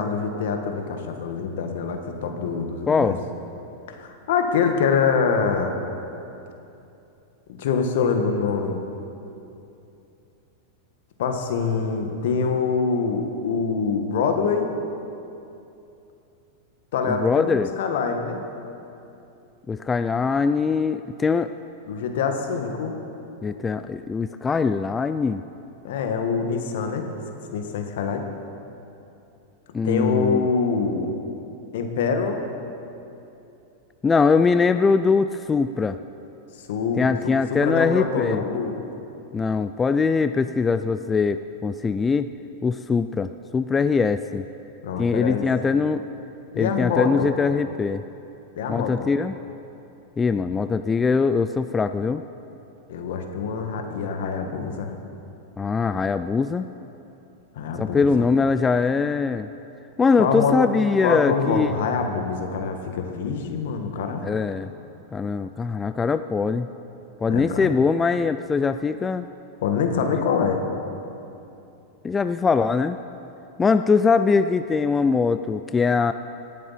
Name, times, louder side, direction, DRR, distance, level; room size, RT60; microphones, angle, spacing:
voice 1, 0.0-3.2 3.9-5.8 7.6-8.8 11.2-14.7 16.9-18.4 21.9-23.0 25.8-27.1 27.5-28.3 29.8-31.1 31.7-32.4 36.6-37.1 37.5-38.9 44.8-45.5 46.5-47.3 48.6-49.0 52.9-54.9 57.5-58.0 60.2-60.6 61.0-64.3 67.3-67.7 69.6-70.6, left 5 dB, 70° left, 5 dB, 1.5 m, -25 dB
voice 2, 2.9-3.2 17.1-17.7 19.7-21.5 23.4-25.4 29.7-30.5 34.0-36.0 37.0-38.4 39.3-42.3 42.6-44.4 45.0-46.0 46.6-48.0 48.7-49.3 50.2-52.2 55.6-56.7 57.8-59.5 60.0-61.7 64.2-64.7 65.1-66.7 67.2-69.3 72.0-73.0 73.6-76.1, left 5 dB, 15° left, 11 dB, 0.3 m, -22 dB
19.0 x 7.5 x 5.7 m, 2.8 s
hypercardioid pair, 120°, 0 cm